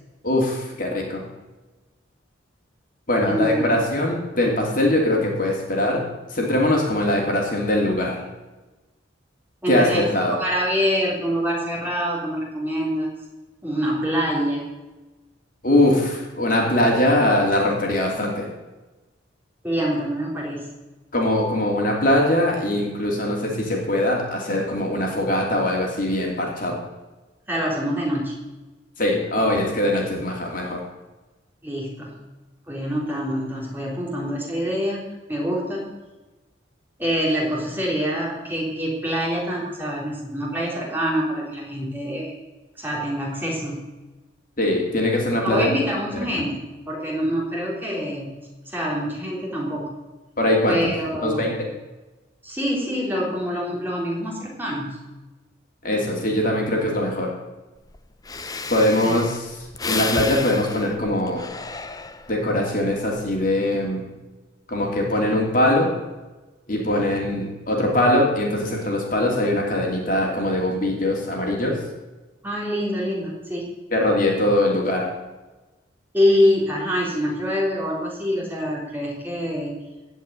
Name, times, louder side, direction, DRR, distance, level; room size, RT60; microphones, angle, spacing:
voice 1, 0.2-1.2 3.1-6.0 6.3-8.3 9.7-10.4 15.6-18.5 21.1-26.8 29.0-30.8 44.6-45.7 46.3-46.4 50.4-50.9 51.2-51.5 55.8-57.3 58.7-59.4 59.9-61.4 62.3-64.1 64.7-65.9 66.7-71.8 73.9-75.1, left 1 dB, 45° left, 0 dB, 2.7 m, -21 dB
voice 2, 3.3-3.7 9.6-13.1 13.6-14.6 19.6-20.7 27.5-28.3 31.6-32.1 32.7-35.8 37.0-42.3 42.8-43.9 45.4-48.4 48.6-49.9 50.7-51.5 52.4-55.0 59.0-59.1 72.4-73.7 76.1-79.8, equal, 10° right, -4 dB, 3.4 m, -25 dB
Breathing, 57.9-58.0 58.2-62.5 63.0-63.3, left 4 dB, 20° left, 0.6 m, -31 dB
16.0 x 5.4 x 9.5 m, 1.1 s
head